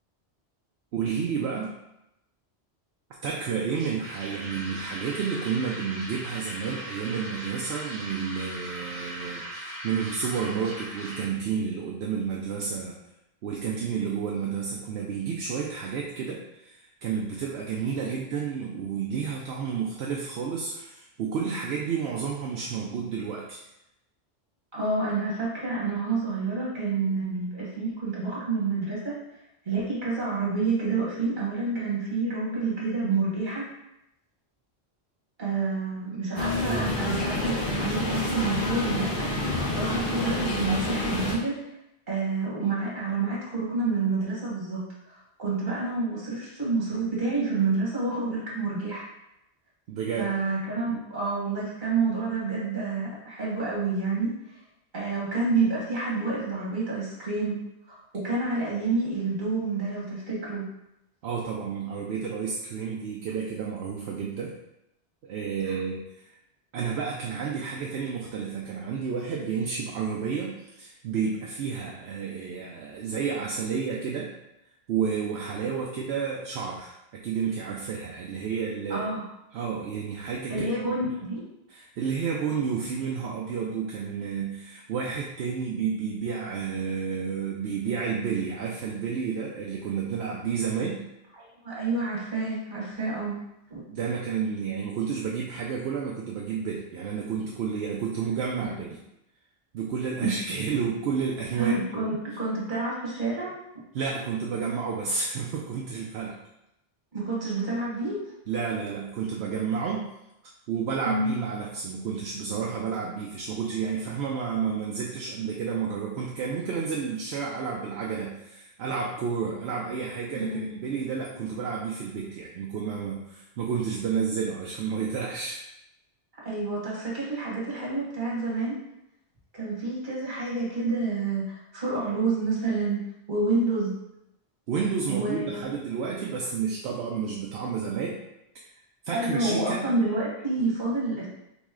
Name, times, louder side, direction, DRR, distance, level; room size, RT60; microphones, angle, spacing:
voice 1, 0.9-1.7 3.2-12.9 13.4-23.6 49.9-50.3 61.2-64.5 65.2-66.3 66.7-74.3 74.9-79.1 79.5-80.7 81.0-81.1 81.7-91.1 93.9-98.9 99.7-102.1 103.9-106.4 108.5-110.1 110.7-125.6 134.7-138.2 138.6-138.7 139.0-139.9, right 6 dB, 75° right, -2 dB, 0.8 m, -31 dB
sound 1, 3.7-11.3, right 1 dB, 30° right, 1.8 m, -39 dB
voice 2, 24.7-29.2 29.6-33.6 35.4-41.6 42.1-44.8 45.1-49.0 50.2-54.3 54.9-57.6 57.9-60.6 65.6-65.8 78.9-79.2 80.5-81.5 91.4-93.4 93.7-93.9 98.6-98.7 100.2-100.3 101.6-103.5 107.1-108.2 111.0-111.3 120.3-120.7 126.4-128.7 129.5-133.0 133.3-133.9 135.1-135.7 139.1-141.3, right 3 dB, 50° right, -6 dB, 1.6 m, -28 dB
sound 2, 36.4-41.3, left 2 dB, 55° left, 1.0 m, -28 dB
4.0 x 3.1 x 3.6 m, 0.86 s
omnidirectional pair, 1.1 m